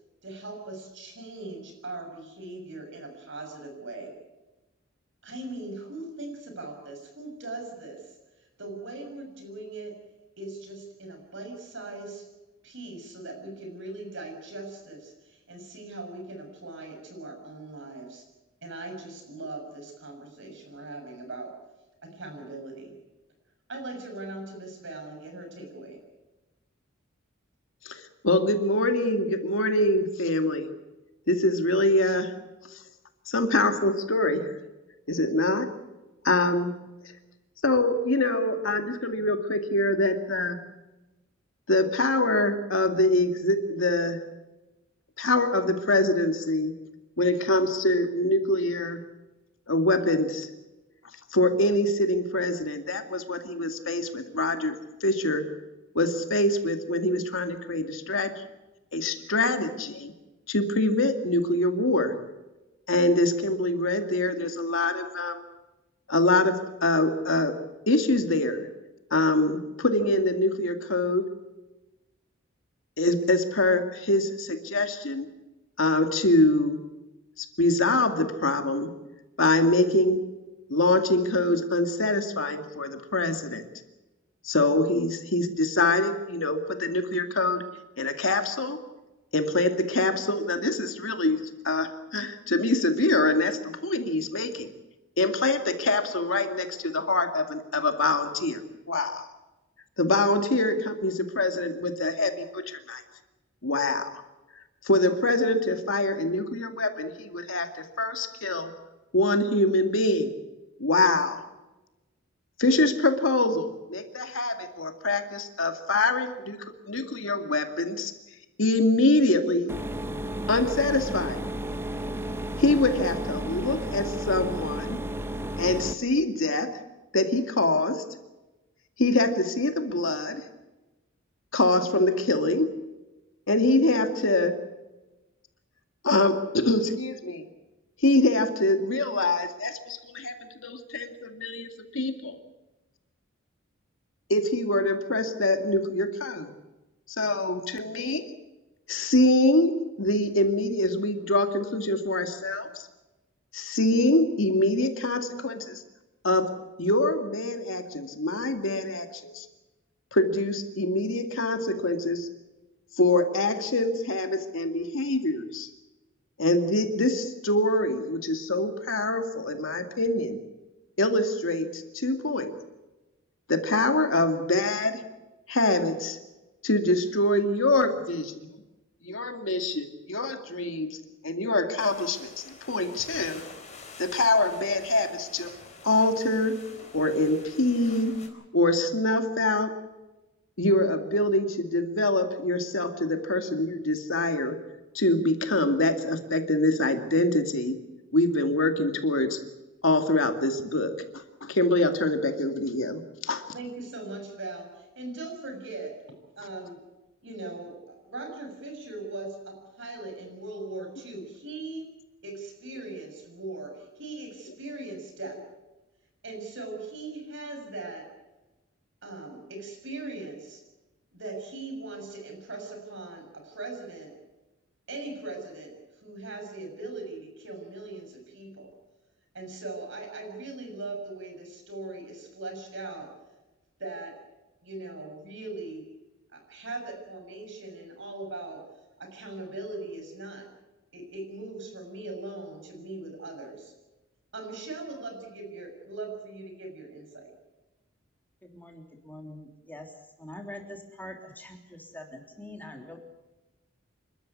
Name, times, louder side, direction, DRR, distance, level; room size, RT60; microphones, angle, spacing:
voice 1, 0.2-4.1 5.2-8.1 8.6-9.9 10.4-12.2 12.6-18.2 18.6-21.5 22.0-22.9 23.7-26.0 203.5-205.9 206.4-206.8 207.2-211.9 212.2-215.4 216.2-218.0 219.0-220.6 221.1-224.1 224.9-225.7 226.0-228.7 229.3-233.1 233.8-234.1 234.6-235.8 236.3-238.6 239.0-240.4 240.9-243.7 244.3-247.3, right 2 dB, 65° right, 3 dB, 6.9 m, -39 dB
voice 2, 27.8-30.7 31.3-32.3 33.3-34.5 35.1-35.7 36.2-36.7 37.6-40.6 41.7-44.2 45.2-46.7 47.2-49.0 49.7-50.5 51.3-55.5 55.9-58.3 58.9-60.1 60.5-62.1 62.9-65.4 66.1-67.6 67.9-68.7 69.1-71.3 73.0-75.3 75.8-76.8 77.4-78.9 79.4-80.2 80.7-83.6 84.4-87.6 88.0-88.8 89.3-94.7 95.2-98.6 98.9-99.2 100.0-103.0 103.6-104.1 104.8-108.7 109.1-110.3 110.8-111.4 112.6-116.6 116.9-118.1 118.6-119.7 120.5-121.5 122.6-125.0 125.6-126.7 127.1-128.0 129.0-130.4 131.5-132.7 133.5-134.5 136.0-137.5 138.0-140.3 140.6-142.4 144.3-146.5 147.2-148.3 148.9-152.7 153.5-155.8 156.2-156.5 156.8-159.5 160.1-162.3 163.0-165.7 166.4-170.4 171.0-172.5 173.5-175.0 175.5-176.2 176.6-178.4 179.0-181.0 181.2-183.4 184.0-185.5 185.8-186.6 186.9-188.1 188.5-189.7 190.6-194.6 194.9-197.8 198.1-199.4 199.8-200.9 201.4-203.4, left 2 dB, 80° left, 7 dB, 2.3 m, -24 dB
sound 1, 119.7-125.9, right 1 dB, 10° right, 1.2 m, -33 dB
sound 2, 181.8-188.3, left 4 dB, 35° left, 4.4 m, -47 dB
voice 3, 248.4-249.9 250.2-253.0, left 1 dB, 10° left, 3 dB, 3.4 m, -44 dB
28.5 x 12.5 x 9.6 m, 1.1 s
head